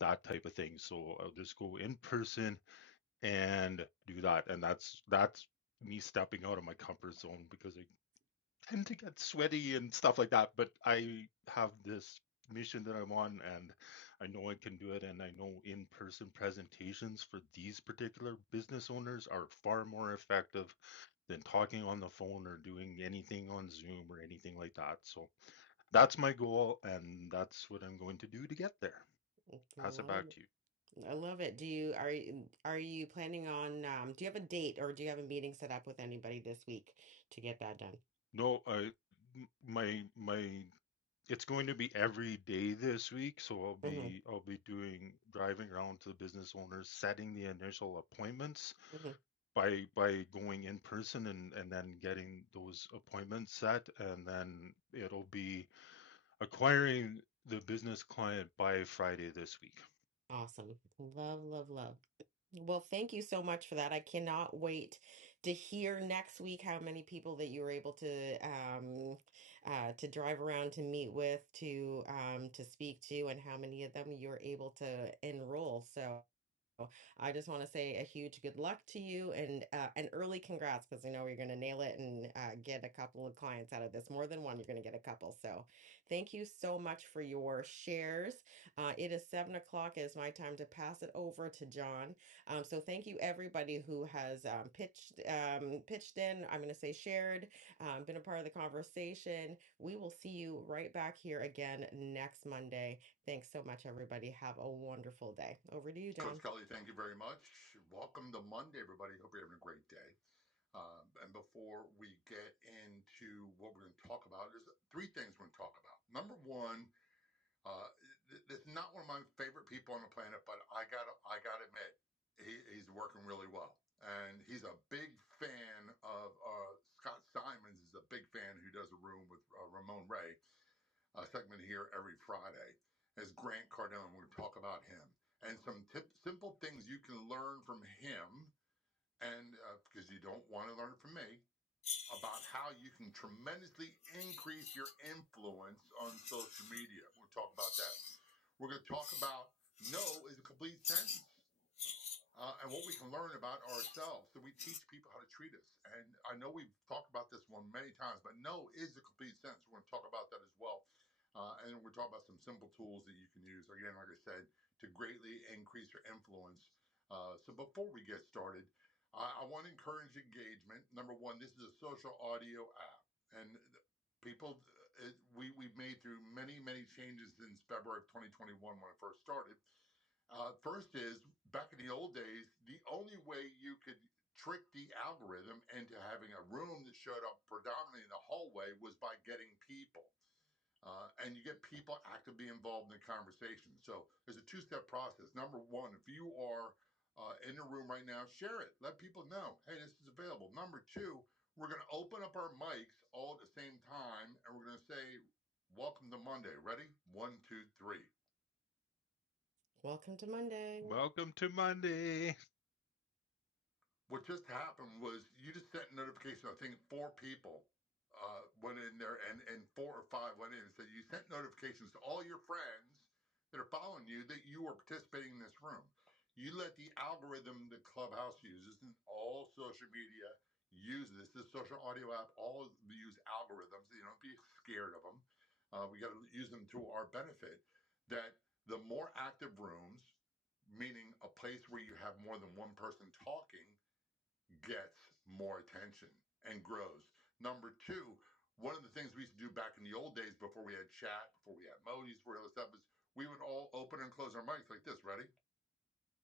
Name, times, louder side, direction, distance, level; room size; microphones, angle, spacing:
voice 1, 0.0-2.9 3.2-5.5 5.8-7.8 8.7-12.2 12.5-17.3 17.5-29.0 29.8-30.5 38.3-38.9 39.3-40.7 41.3-49.1 49.6-56.2 56.5-59.9 210.9-212.3, left 7 dB, 60° left, 0.3 m, -40 dB
voice 2, 29.5-30.3 31.0-38.0 43.8-44.1 48.9-49.2 60.3-62.0 62.5-76.2 76.8-106.4 209.8-211.0, right 4 dB, 40° right, 0.4 m, -43 dB
voice 3, 106.2-110.1 110.7-116.9 117.6-121.9 122.4-123.8 124.0-130.6 131.1-132.7 133.2-135.1 135.4-138.5 139.2-141.4 142.1-149.5 149.8-151.4 152.3-160.8 161.3-164.5 164.8-166.7 167.1-168.7 169.1-173.0 173.3-173.8 174.2-179.9 180.3-184.1 184.3-190.1 190.8-196.7 197.2-201.2 201.6-205.3 205.7-208.1 214.1-217.6 218.1-223.1 223.5-230.4 230.7-235.2 235.7-237.6 238.1-238.4 238.7-240.1 240.7-243.8 244.5-252.8 253.2-255.3, left 1 dB, ahead, 0.8 m, -51 dB
sound 1, 141.8-142.6 144.0-145.1 146.0-146.9 147.6-148.2 149.0-149.3 149.8-150.2 150.8-151.2 151.8-153.0 153.7-154.1 154.6-154.8, left 7 dB, 35° left, 0.7 m, -45 dB
3.4 x 2.4 x 4.1 m
head